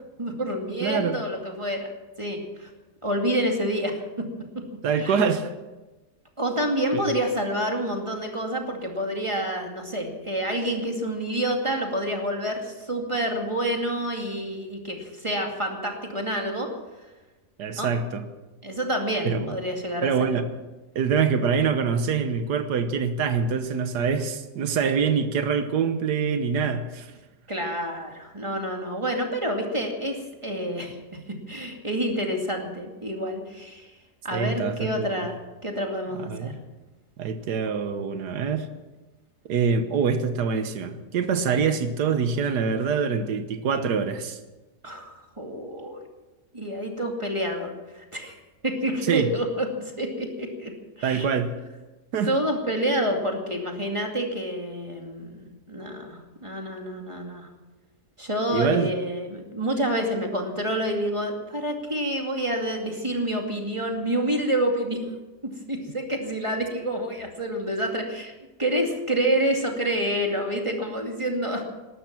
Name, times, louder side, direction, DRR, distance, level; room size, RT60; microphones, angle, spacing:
voice 1, 0.2-1.9 2.2-2.7 3.0-4.2 5.0-5.2 6.4-16.7 17.7-17.9 18.6-20.3 27.5-31.0 31.5-33.9 34.2-36.5 44.8-45.1 45.4-46.0 46.5-48.3 48.6-49.7 50.0-50.7 51.0-51.3 52.2-57.5 58.2-65.0 65.4-68.3 68.6-71.6, right 1 dB, 20° right, 2 dB, 2.4 m, -28 dB
voice 2, 0.8-1.2 4.8-5.5 6.9-7.0 17.6-18.3 19.2-19.6 20.0-20.5 20.9-27.1 34.3-35.3 36.2-36.6 37.2-38.7 39.5-44.4 49.0-49.3 51.0-51.5 52.1-52.3 58.5-58.9, right 6 dB, 85° right, 9 dB, 1.7 m, -25 dB
19.0 x 12.5 x 6.0 m, 1.2 s
omnidirectional pair, 1.7 m